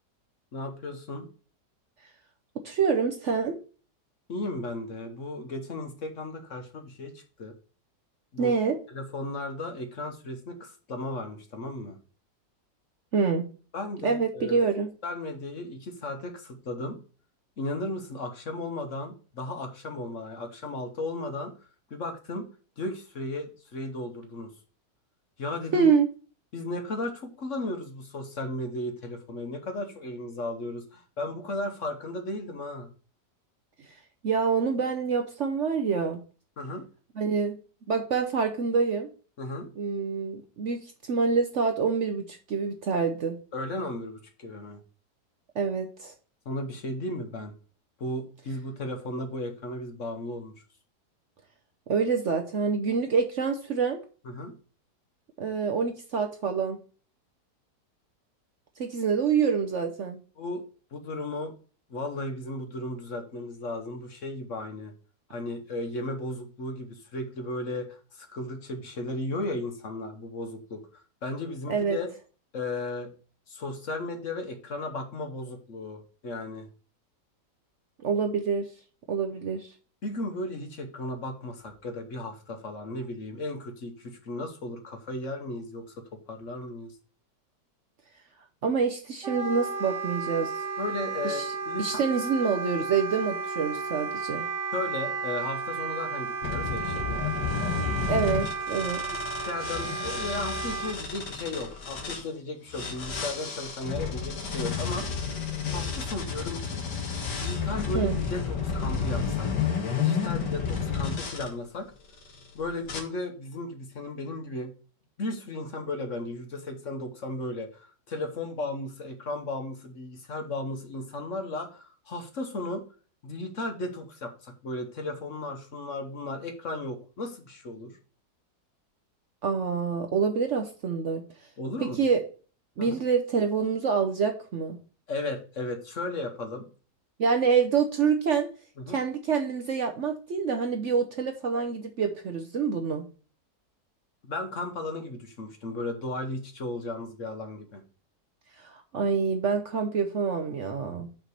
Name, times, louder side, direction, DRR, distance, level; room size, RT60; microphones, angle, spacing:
voice 1, 0.5-1.3 4.3-7.5 8.3-8.6 8.9-12.0 13.7-14.6 15.0-17.0 17.6-21.5 21.9-22.4 22.8-24.5 25.4-25.9 26.5-32.9 36.6-36.8 39.4-39.7 43.5-44.8 46.4-47.5 48.0-50.5 54.2-54.5 60.4-60.6 60.9-61.5 61.9-64.9 65.3-72.1 72.5-73.1 73.5-76.7 80.0-86.9 90.8-92.0 94.7-97.9 99.5-105.1 105.7-106.8 107.3-109.5 109.9-111.9 112.5-114.7 115.2-122.8 123.2-128.0 131.6-132.1 132.8-132.9 135.1-136.6 138.8-139.0 144.2-147.8, left 2 dB, 50° left, 6 dB, 1.3 m, -35 dB
voice 2, 2.6-3.6 8.4-8.8 13.1-13.4 14.0-14.9 25.7-26.1 34.2-36.2 37.2-37.6 37.9-39.1 39.8-43.3 45.6-46.1 51.9-54.0 55.4-56.8 58.8-60.2 71.7-72.0 78.0-78.7 79.1-79.7 88.6-90.6 91.2-91.5 91.8-94.5 98.1-99.0 107.9-108.2 129.4-131.2 132.0-132.2 132.8-134.8 137.2-138.5 138.9-143.1 148.6-151.1, right 5 dB, 55° right, 4 dB, 0.9 m, -26 dB
Wind instrument woodwind instrument, 89.2-101.0, right 5 dB, 85° right, 2.0 m, -33 dB
sound 1, 96.4-102.2 102.7-111.5 112.1-112.5 112.9-113.0, left 6 dB, 75° left, 2.0 m, -31 dB
5.9 x 4.7 x 6.6 m, 0.38 s
omnidirectional pair, 1.8 m